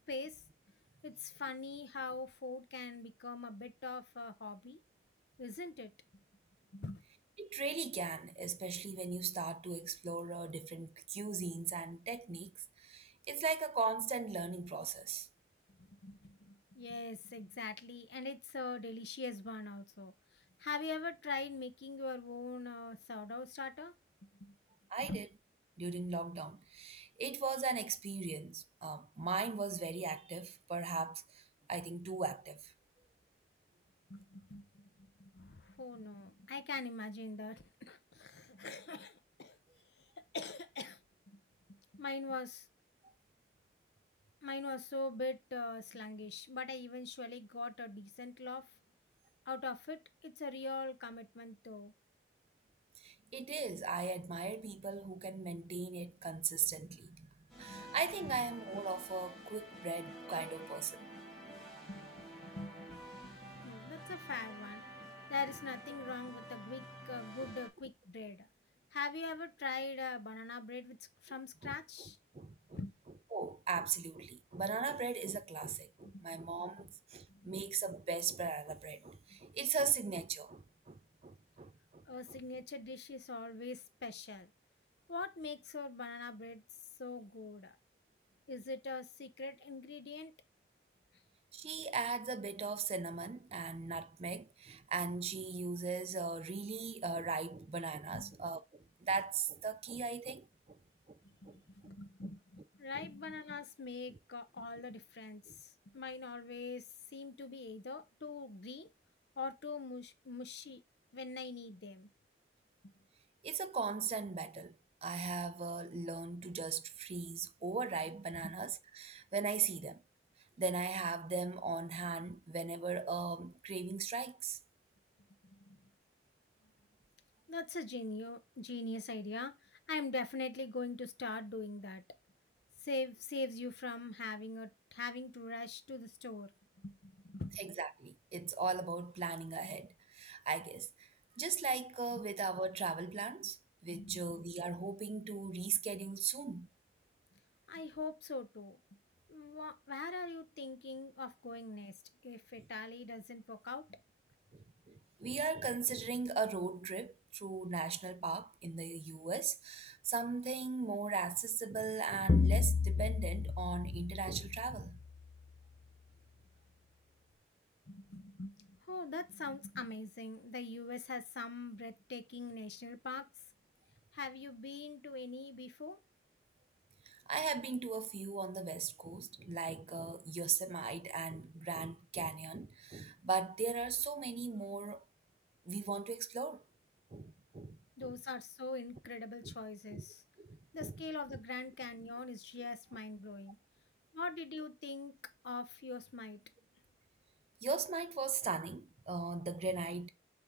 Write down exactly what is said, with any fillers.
Pace. It's funny how food can become a bit of a hobby, isn't it? It really can, especially when you start to explore uh, different cuisines and techniques. It's like a constant learning process. Yes, exactly. And it's a delicious one also. Have you ever tried making your own uh, sourdough starter? I did during lockdown. It was an experience. Uh, mine was very active, perhaps, I think, too active. Oh no, I can imagine that. mine was mine was so bit uh, sluggish, but I eventually got a decent laugh out of it. It's a real commitment though. It is. I admire people who can maintain it consistently. I think I am more of a quick bread kind of person. Hmm, that's a fair one. There is nothing wrong with a quick, uh, good, uh, quick bread. Have you ever tried uh, banana bread with, from scratch? Oh, absolutely. Banana bread is a classic. My mom makes the best banana bread. It's her signature. A signature dish is always special. What makes your banana bread so good? Is it a secret ingredient? She adds a bit of cinnamon and nutmeg, and she uses uh, really uh, ripe bananas. Uh, that's the key, I think. Ripe bananas make uh, all the difference. Mine always seem to be either too green or too mush- mushy when I need them. It's a constant battle. I have uh, learned to just freeze overripe bananas when I see them. Then I have them on hand whenever a craving strikes. That's a genio- genius idea. I'm definitely going to start doing that. Save saves you from having a having to rush to the store. Exactly. It's all about planning ahead, I guess. Just like uh, with our travel plans, which uh, we are hoping to reschedule soon. I hope so too. Wha- Where are you thinking of going next if Italy doesn't work out? We are considering a road trip through national park in the U S, something more accessible and less dependent on international travel. Oh, that sounds amazing. The U S has some breathtaking national parks. Have you been to any before? I have been to a few on the west coast, like uh, Yosemite and Grand Canyon, but there are so many more we want to explore. Those are so incredible choices. The scale of the Grand Canyon is just mind blowing. What did you think of Yosemite? Yosemite was stunning. Uh, the granite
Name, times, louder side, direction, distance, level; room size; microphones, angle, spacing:
voice 1, 1.0-4.8 5.4-5.9 6.7-7.0 15.9-20.1 20.6-23.9 24.4-24.5 25.0-25.2 34.1-39.6 40.3-41.0 41.9-42.7 44.4-48.7 49.5-51.9 57.7-57.9 58.2-58.4 61.9-64.8 65.3-68.5 68.9-71.0 71.2-72.2 72.7-72.9 76.0-76.3 77.3-77.5 79.3-79.4 82.1-84.5 85.1-86.6 87.0-87.8 88.5-90.3 98.1-98.3 101.4-106.8 107.1-108.9 109.4-110.8 111.1-112.1 125.4-125.8 127.5-129.5 129.9-132.0 132.8-136.5 136.8-137.6 143.9-144.3 147.7-148.8 149.3-151.9 152.2-153.9 167.9-173.2 174.1-176.0 188.0-190.2 190.7-193.6 194.1-195.2 195.4-196.4, left 3 dB, 70° left, 0.7 m, -43 dB
voice 2, 7.4-15.3 24.9-25.3 25.8-32.7 53.0-57.3 57.6-61.1 67.4-67.5 71.6-71.7 72.3-72.8 73.3-82.4 91.5-100.8 101.1-101.2 101.5-101.6 102.9-103.1 105.5-105.6 113.4-114.8 115.0-120.0 120.6-124.6 137.5-141.1 141.4-143.6 143.8-146.7 154.5-165.0 177.1-185.0 185.7-186.6 187.1-188.1 189.4-189.5 189.9-190.0 190.4-190.9 197.6-200.1, right 5 dB, 35° right, 0.4 m, -38 dB
sound 1, 57.5-67.7, right 1 dB, ahead, 2.3 m, -51 dB
sound 2, 162.3-165.0, left 4 dB, 35° left, 0.4 m, -32 dB
7.9 x 3.5 x 3.6 m
head